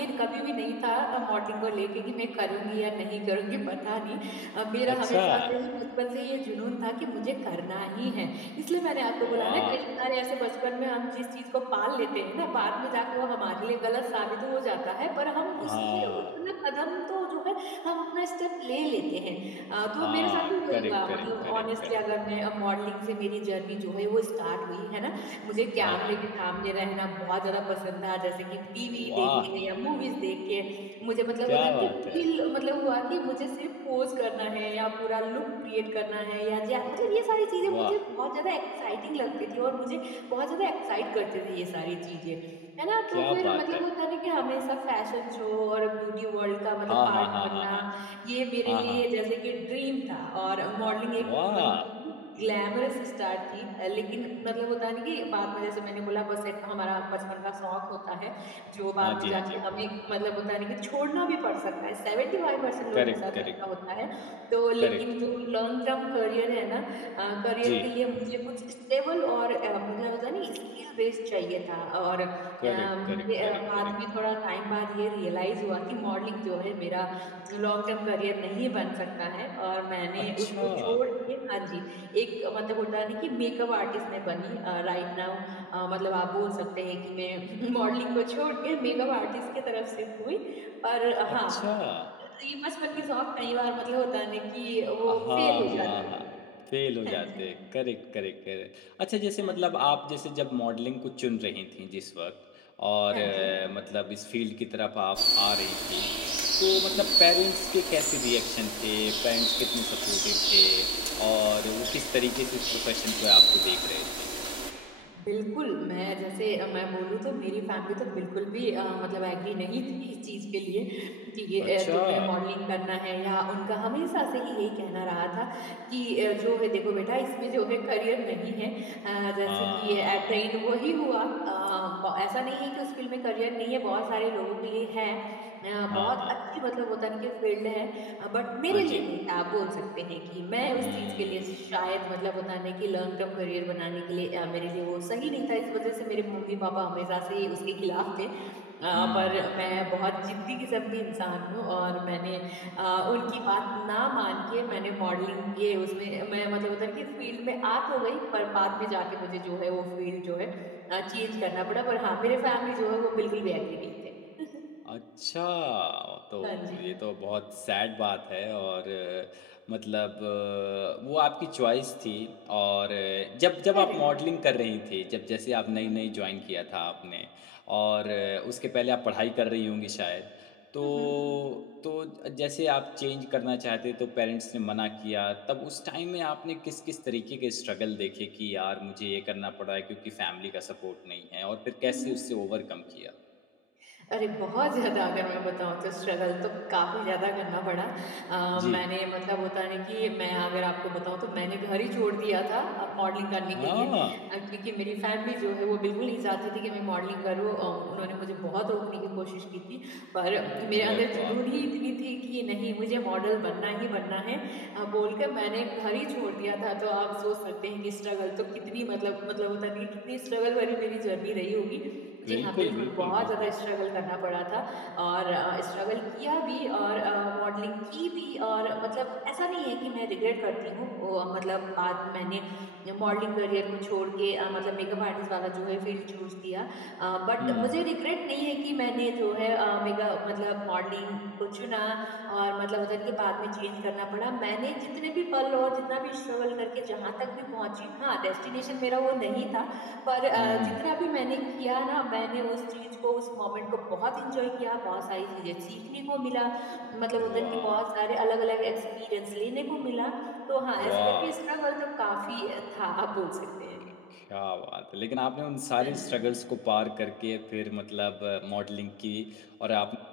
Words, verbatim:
कभी भी नहीं था अ, मॉडलिंग को लेके कि मैं करूँगी या नहीं करूँगी पता नहीं। अ, मेरा अच्छा। हमेशा से ही बचपन से ये जुनून था कि मुझे करना ही है। इसलिए मैंने आपको बोला ना वाह! कई सारे ऐसे बचपन में हम जिस चीज़ को पाल लेते हैं ना बाद में जाके वो हमारे लिए गलत साबित हो जाता है। पर हम उसके हाँ। अपना कदम तो जो है हम अपना स्टेप ले लेते हैं। अ, तो मेरे साथ हाँ, भी वही करेक्ट, हुआ करेक्ट, मतलब करेक्ट, ऑनेस्टली करेक्ट। अगर मैं अ, मॉडलिंग से मेरी जर्नी जो है वो स्टार्ट हुई, है ना? मुझे कैमरे के हाँ। सामने रहना बहुत ज़्यादा पसंद था जैसे कि टीवी देख वाह! के या मूवीज़ देख के मुझे मतलब होता क्या है ना कि बात है! फ़ील मतलब हुआ कि मुझे सिर्फ़ पोज़ करना है या पूरा लुक क्रिएट करना है या जा मतलब ये सारी चीज़ें मुझे वाह! बहुत ज़्यादा एक्साइटिंग लगती थी और मुझे बहुत ज़्यादा एक्साइट करते थे ये सारी चीज़ें, है ना? तो क्या फिर बात मतलब है! होता है ना कि हमेशा फ़ैशन शो और ब्यूटी वर्ल्ड का मतलब हाँ, हाँ, पार्ट हाँ, हाँ, बनना, हाँ। ये मेरे हाँ, लिए हाँ। जैसे कि ड्रीम था और मॉडलिंग एक मतलब वाह! ग्लैमरस स्टार्ट थी अ, लेकिन मतलब होता है ना कि बाद में जैसे मैंने बोला बस एक हमारा बचपन का शौक होता है, जो हाँ बाद में जी, हाँ जाके जी। हमें मतलब होता है ना कि छोड़ना भी पड़ सकता है, सेवेंटी फ़ाइव परसेंट लोगों के करेक्ट, साथ करेक्ट, ऐसा होता है। तो लेकिन करेक्ट। जो लॉन्ग टर्म करियर है ना अ, करियर के जी, लिए मुझे कुछ स्टेबल और अ, मतलब होता है ना स्किल बेस्ड चाहिए था और अ, करेक्ट, करेक्ट, मुझे अ, करेक्ट, बाद करेक्ट। में थोड़ा टाइम बाद ये रियलाइज़ हुआ कि मॉडलिंग जो है मेरा लॉन्ग टर्म करियर नहीं बन सकता है और मैंने उसको अच्छा! छोड़ के हाँ जी, एक मतलब होता है ना कि मेकअप आर्टिस्ट मैं बनी अ, राइट नाउ अ, मतलब आप बोल सकते हैं कि मैं मॉडलिंग को छोड़ के मेकअप आर्टिस्ट की तरफ शिफ्ट हुई। पर हाँ, अच्छा! ये बचपन के शौक कई बार मतलब होता है ना कि वो फेल हाँ, हो हाँ, जाते हैं। हाँ। फ़ेल हो हाँ जी। जाते, करेक्ट, करेक्ट, करेक्ट। अच्छा जैसे हाँ मतलब जी। आप जैसे जब मॉडलिंग को चुन रही थीं जिस वक़्त और हाँ जी। अ, मतलब इस फ़ील्ड की तरफ आप आ रही थीं, तो मतलब पेरेंट्स के कैसे रिएक्शन थे? पेरेंट्स कितने सपोर्टिव थे? और वो किस तरीके से इस प्रोफ़ेशन को आपको देख रहे थे? बिल्कुल, मैं जैसे अ, मैं बोलूँ तो मेरी फैमिली तो बिल्कुल भी अ, मतलब एग्री नहीं थी इस चीज़ के लिए कि ये अ, अच्छा! तुम्हें मॉडलिंग करना है या उनका हमेशा से ही यही कहना रहा था कि अ, जो है देखो बेटा इसमें जो है करियर नहीं है। अ, जैसे कि एट द हाँ। एंड वही हुआ अ, ब ऐसा नहीं है कि उस फ़ील्ड में करियर नहीं है, बहुत सारे लोगों के लिए है। अ, हाँ, बहुत हाँ। अच्छी मतलब होता है ना कि फ़ील्ड है अ, बट हाँ मेरे लिए जी। नहीं था, आप बोल सकते हैं कि मैं उस चीज़ के लिए हुँ। शायद मतलब होता है ना कि लॉन्ग टर्म करियर बनाने के लिए अ, मेरे लिए वो सही नहीं था। इस वज़ह से मेरे मम्मी-पापा हमेशा से ही उसके खिलाफ थे। अ, पर हुँ। मैं बहुत ज़िद्दी किस्म की इंसान हूँ और मैंने अ, उनकी बात ना मान के मैंने मॉडलिंग के उसमें मैं मतलब होता है ना कि फ़ील्ड में आ तो गई पर बाद में जाके मुझे जो है वो फ़ील्ड जो है अ, चेंज करना पड़ा। पर हाँ, मेरे फैमिली जो है वो बिल्कुल भी एग्री नहीं थे। अच्छा, हाँ तो जी। ये तो बहुत सैड बात है और मतलब अ, वो आपकी चॉइस थी और जब जब आप करेक्ट। मॉडलिंग कर रही थी, जब जैसे आप हुँ, हुँ। नई-नई जॉइन किया था आपने और उसके पहले आप पढ़ाई कर रही होंगी शायद, हुँ, हुँ। तो तो जैसे आप चेंज करना चाहते तो पेरेंट्स ने मना किया, तब उस टाइम में आपने किस-किस तरीके के स्ट्रगल देखे कि यार मुझे ये करना पड़ा है क्योंकि फैमिली का सपोर्ट नहीं है और फिर हुँ, कैसे हुँ। उससे ओवरकम किया? अरे! बहुत ज़्यादा अगर मैं बताऊँ तो स्ट्रगल तो काफ़ी ज़्यादा करना पड़ा। अ, जी। मैंने मतलब होता है ना कि मैं अगर आपको बताऊँ तो मैंने घर ही छोड़ दिया था अ, मॉडलिंग करने के लिए हाँ! अ, क्योंकि मेरी फैमिली जो है वो बिल्कुल नहीं चाहती थी कि मैं मॉडलिंग करूँ। अ, उन्होंने मुझे बहुत रोकने की कोशिश की थी, पर मेरे अरे अंदर जुनून बाप रे! ही इतनी थी कि नहीं मुझे मॉडल बनना ही बनना है अ, बोल के मैंने घर ही छोड़ दिया था। तो आप सोच सकते हैं कि स्ट्रगल तो कितनी मतलब मतलब होता नहीं है कितनी स्ट्रगल भरी मेरी जर्नी रही होगी। जी हाँ, बिल्कुल, बिल्कुल, बिल्कुल, बहुत ज़्यादा बिल्कुल। स्ट्रगल करना पड़ा था और अ, स्ट्रगल किया भी और अ, मॉडलिंग की भी और मतलब ऐसा नहीं है कि मैं रिग्रेट करती हूँ। ओ मतलब बाद में मैंने मॉडलिंग करियर को छोड़ के अ, मतलब मेकअप आर्टिस्ट वाला जो है फील्ड चूज़ किया। अ, बट हुँ। मुझे रिग्रेट नहीं है कि मैंने जो है अ, मेकअप मतलब मॉडलिंग को चुना और मतलब होता है ना कि बाद में चेंज करना पड़ा। मैंने जितने भी पल और जितना भी स्ट्रगल करके जहाँ तक भी पहुँची, हाँ, डेस्टिनेशन मेरा वो नहीं था पर अ, हुँ। जितना भी मैंने किया ना मैंने उस चीज़ को उस मोमेंट को बहुत एन्जॉय किया, बहुत सारी चीज़ें सीखने को मिला। मतलब होता है ना कि बहुत वाह! सारे अलग-अलग एक्सपीरियंस लेने को मिला। तो हाँ, ऐसे करके वाह! स्ट्रगल तो काफ़ी अ, था आप बोल सकते हैं। क्या बात है! लेकिन आपने उन हाँ सारे जी। स्ट्रगल्स को पार करके फिर मतलब मॉडलिंग की और आप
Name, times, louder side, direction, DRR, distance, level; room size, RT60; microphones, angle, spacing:
voice 1, 0.0-30.6 31.0-42.4 42.8-51.7 52.0-68.5 68.9-72.3 72.6-91.6 92.2-95.9 97.1-97.4 99.4-99.6 103.1-103.5 106.7-107.1 115.0-135.2 135.6-136.2 136.5-139.7 140.0-148.5 148.8-160.5 160.9-163.9 164.4-164.5 166.4-166.8 173.7-174.0 175.8-176.0 180.8-181.1 191.8-192.2 193.8-196.4 196.7-221.8 222.2-260.1 260.5-263.8 265.8-266.1, right 2 dB, 45° right, 5 dB, 3.8 m, -31 dB
voice 2, 4.9-5.5 9.2-9.8 15.6-16.3 20.0-21.9 25.8-26.1 28.9-29.5 31.5-32.2 37.7-38.0 43.1-43.8 46.9-48.0 48.7-49.1 51.2-51.9 59.0-59.6 62.9-63.6 64.8-65.0 67.6-67.9 72.6-73.6 80.2-81.0 91.3-92.1 95.1-96.2 96.7-110.9 111.2-114.3 121.6-122.3 129.5-130.3 135.9-136.3 138.7-139.0 140.8-141.7 148.9-149.5 164.9-193.1 198.5-198.8 203.5-204.2 210.7-211.4 222.3-223.5 237.4-237.7 250.4-250.8 257.2-257.7 260.8-261.3 264.1-270.0, left 13 dB, 70° left, 11 dB, 0.8 m, -31 dB
sound 1, 105.2-114.7, right 3 dB, 30° right, 2.9 m, -27 dB
23.5 x 17.0 x 9.8 m, 2.5 s
cardioid pair, 110°, 17 cm